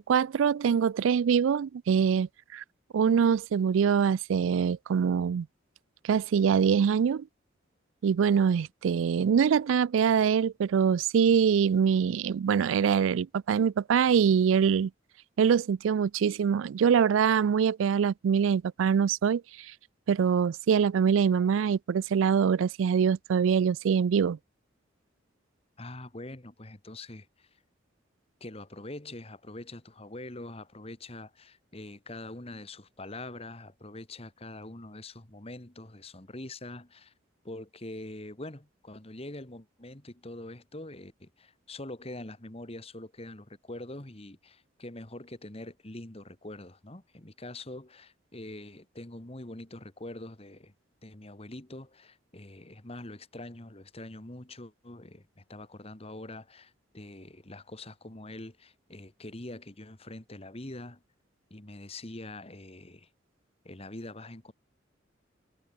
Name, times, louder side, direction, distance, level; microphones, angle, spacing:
voice 1, 0.0-2.6 2.9-5.5 6.0-7.2 8.0-14.9 15.4-19.4 20.1-24.4, right 7 dB, 90° right, 0.3 m, -24 dB
voice 2, 25.8-27.5 28.4-37.1 37.4-50.7 51.0-61.0 61.5-63.1 63.6-64.5, left 2 dB, 30° left, 1.9 m, -44 dB
head